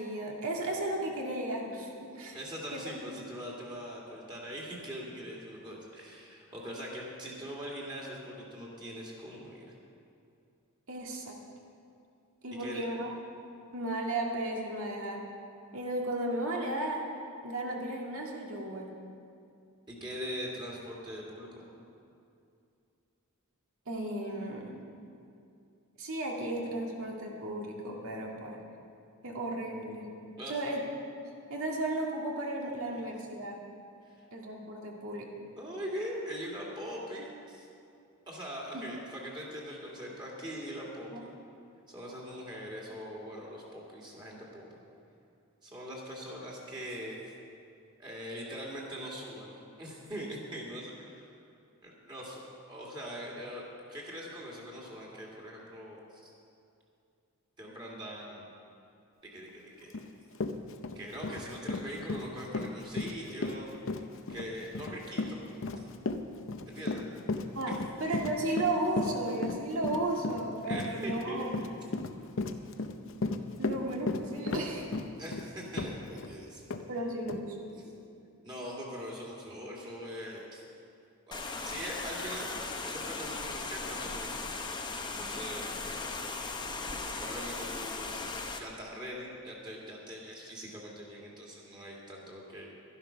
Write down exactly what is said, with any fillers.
Eso, eso es lo que quería llegar. Eso te lo siempre, si tú vas a cortar ahí, que no quieres una cosa. O sea, que si tú no vas al gimnasio es porque tú no tienes cómo ir. Exacto. Y, ¿Y porque mi mamá le da pereza no dejar. Entonces cuando a mi mamá le da ganas de ir al gimnasio, yo voy. ¿Y qué de transporte público? Eh, sí, aquí hay transporte público, pero pues es horrible. ¿Ah? O sea, entonces solo lo ocupo para ir a la universidad, el transporte público. Oye, hay una popi. O sea, okay, para que tú entiendas el concepto, aquí la popi son esas mujeres, o bueno, los popis, la gente popi. Son las personas que eh, literalmente no suben. no, no, o sea, ¿qué quiere decir con eso? Que no suben, que por ejemplo, siempre andan de que, de que, de que, que no, que si no tienes vehículo no coges para ningún sitio, que no riquito. ¿Entiendes? Ah, pero yo sí lo uso, yo sí lo uso. Pero no. Lo bueno posible. Pero sí lo uso. No, pero eso no es, eso es... Sí, hay que... Porque ya estás red, ya te, ya te ves físicamente bien, entonces no hay tanto que...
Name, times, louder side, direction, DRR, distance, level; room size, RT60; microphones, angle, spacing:
voice 1, 0.0-2.4 2.7-3.1 10.9-11.4 12.4-13.1 13.7-15.2 15.7-17.1 17.4-18.9 23.9-24.8 26.0-28.6 29.2-30.1 30.5-30.8 31.5-33.6 34.3-35.3 41.1-41.2 67.5-67.7 68.0-71.5 73.1-73.2 73.6-74.9 76.9-77.7, right 1 dB, 70° right, -1 dB, 2.0 m, -34 dB
voice 2, 2.3-9.7 12.6-12.9 19.9-21.7 30.4-30.6 32.9-33.0 35.6-37.7 38.3-41.3 41.9-44.6 45.6-47.2 48.0-51.3 51.8-52.4 52.7-53.6 53.9-56.3 57.6-58.5 59.2-60.0 60.9-63.7 64.3-65.4 65.8-65.9 66.7-67.1 67.7-67.8 68.1-68.2 70.7-71.5 75.2-76.6 77.7-77.9 78.4-80.6 81.3-82.5 82.8-84.5 85.1-85.6 87.2-92.7, equal, 20° right, -4 dB, 2.4 m, -42 dB
Run, 59.9-60.0 60.3-76.3 76.7-76.8 77.3-77.4, left 3 dB, 60° left, 0.7 m, -35 dB
sound 1, 81.3-88.6, left 3 dB, 20° left, 0.8 m, -38 dB
12.0 x 11.5 x 5.8 m, 2.5 s
head